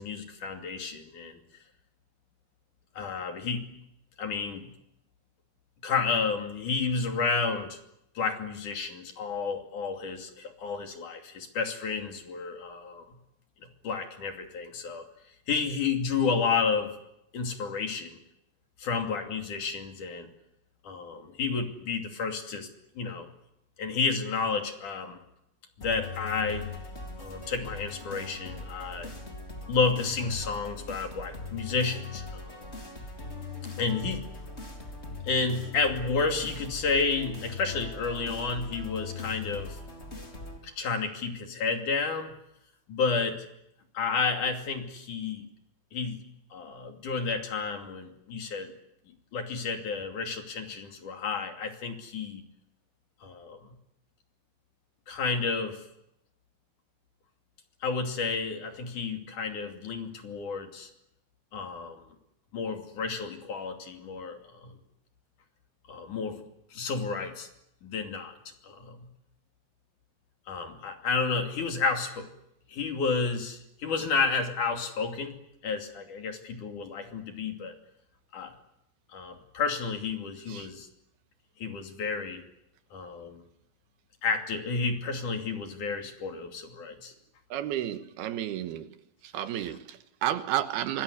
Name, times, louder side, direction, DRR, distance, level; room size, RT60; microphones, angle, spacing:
voice 1, 0.0-1.4 3.0-3.7 4.2-4.7 5.8-7.8 8.2-13.0 13.8-15.1 15.5-16.9 17.3-18.2 18.8-20.3 20.8-22.7 23.0-23.3 23.8-25.2 25.8-26.6 27.2-29.1 29.7-32.7 33.8-34.3 35.3-39.8 40.6-42.3 42.9-43.4 43.9-45.5 45.9-46.2 46.5-48.7 49.3-52.4 53.2-53.6 55.1-55.8 57.8-60.9 61.5-62.0 62.5-64.7 65.9-66.4 66.7-67.5 67.8-68.3 68.6-69.0 70.5-72.3 72.7-77.8 78.3-78.5 79.1-80.9 81.6-82.4 82.9-83.4 84.2-87.1, left 4 dB, 55° left, 4 dB, 4.0 m, -31 dB
sound 1, 25.8-40.6, left 3 dB, 15° left, 4.0 m, -40 dB
voice 2, 87.5-89.0 89.2-91.0, right 12 dB, 85° right, 10 dB, 3.3 m, -32 dB
25.5 x 20.5 x 9.8 m, 0.83 s
omnidirectional pair, 4.4 m